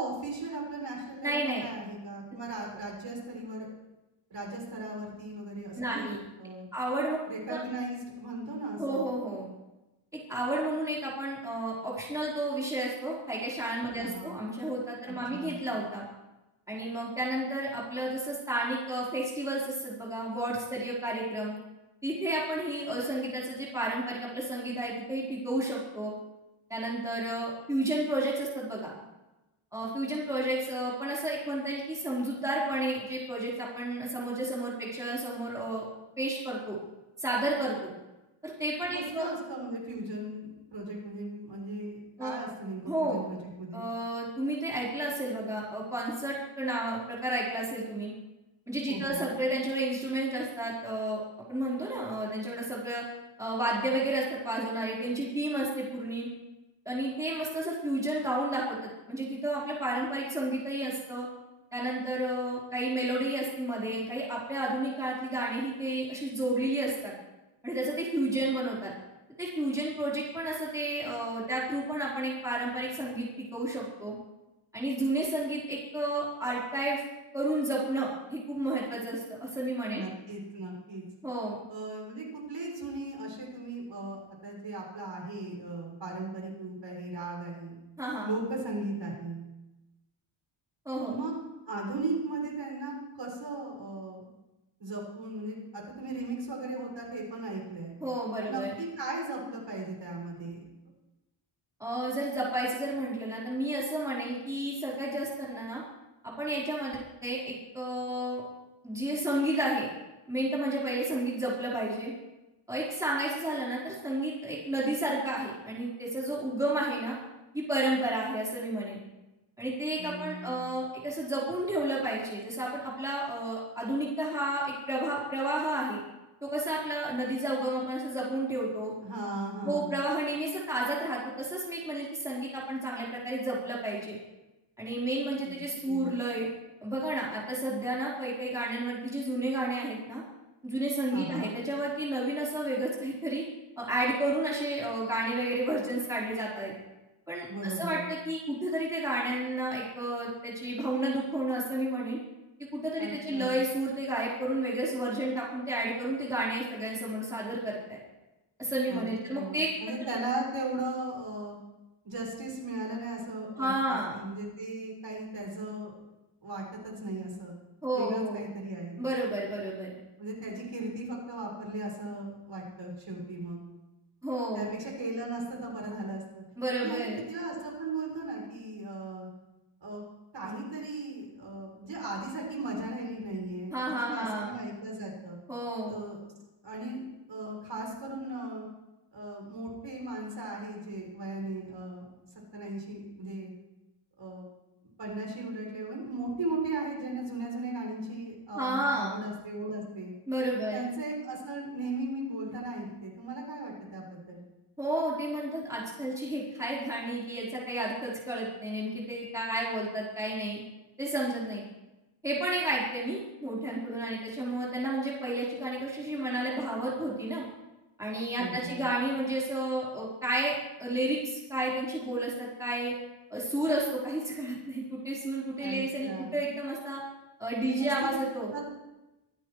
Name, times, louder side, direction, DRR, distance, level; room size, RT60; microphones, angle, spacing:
voice 1, 0.0-3.7 4.3-6.7 7.3-9.1 14.0-14.4 15.1-15.5 38.9-43.8 48.9-49.3 79.9-81.0 81.7-87.8 88.2-89.4 91.0-91.3 91.7-94.3 94.8-97.9 98.4-100.6 120.0-120.8 129.0-130.0 135.4-136.1 141.1-141.5 147.5-148.1 153.0-153.6 158.9-161.6 162.0-166.1 166.4-167.5 167.9-169.0 170.2-173.6 174.5-176.4 176.8-179.3 179.8-180.0 180.3-185.4 185.8-186.2 186.6-187.0 187.3-188.7 189.1-192.1 192.5-193.5 194.2-194.4 195.0-200.1 200.7-204.4 218.4-218.8 225.6-226.3 227.6-228.1 228.5-228.7, right 2 dB, 60° right, -2 dB, 6.5 m, -37 dB
voice 2, 1.2-1.6 5.7-6.2 6.7-7.2 7.5-7.6 8.8-9.5 10.3-16.0 16.7-21.5 22.0-26.1 26.7-29.0 29.7-35.9 36.2-36.8 37.2-37.9 38.4-39.3 42.2-42.3 42.9-43.2 43.7-48.1 48.7-51.2 51.5-53.0 53.4-56.3 56.8-61.3 61.7-67.1 67.6-68.9 69.4-74.1 74.7-77.0 77.3-80.0 81.2-81.6 88.0-88.3 90.8-91.2 98.0-98.8 101.8-105.8 106.2-108.4 108.8-109.9 110.3-112.1 112.7-117.2 117.5-119.0 119.6-126.0 126.4-128.9 129.6-134.2 134.8-136.5 136.8-140.2 140.6-143.4 143.8-146.7 147.3-152.2 152.7-158.0 158.6-159.7 163.6-164.1 167.8-168.5 169.0-169.9 174.2-174.7 176.6-177.2 183.7-184.5 185.5-186.0 198.6-199.1 200.3-200.9 204.8-210.6 211.0-211.6 212.2-217.5 218.0-222.9 223.3-227.0 227.4-228.5, right 1 dB, 5° right, -6 dB, 4.4 m, -32 dB
25.5 x 16.0 x 3.3 m, 1.0 s
wide cardioid pair, 150°, 49 cm